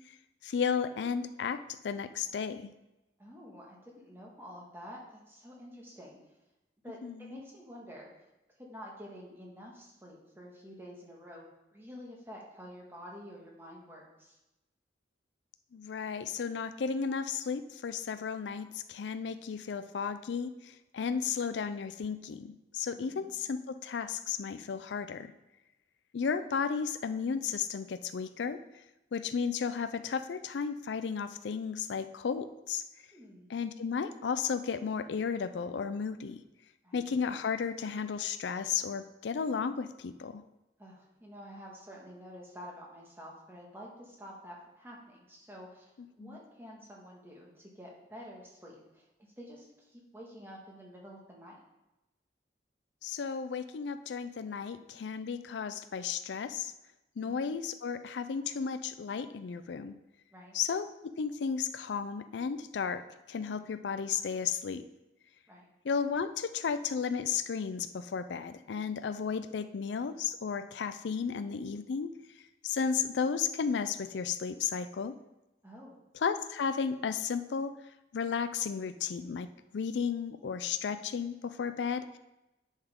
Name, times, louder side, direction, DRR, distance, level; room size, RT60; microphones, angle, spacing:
voice 1, 0.4-2.7 7.0-7.4 15.7-25.3 26.1-28.6 29.1-32.8 33.5-36.4 36.9-40.4 46.2-46.4 53.0-56.7 57.2-59.9 60.5-64.8 65.8-72.1 72.6-75.2 76.1-77.8 78.1-82.2, left 6 dB, 80° left, 12 dB, 0.4 m, -34 dB
voice 2, 3.2-6.2 6.8-8.1 8.6-14.4 23.0-23.3 33.1-33.5 36.8-37.1 40.8-45.9 46.2-49.0 49.4-51.6 57.2-57.4 60.3-60.6 65.5-65.6 75.6-76.0, equal, 15° right, -3 dB, 1.7 m, -49 dB
10.0 x 5.5 x 3.7 m, 0.95 s
head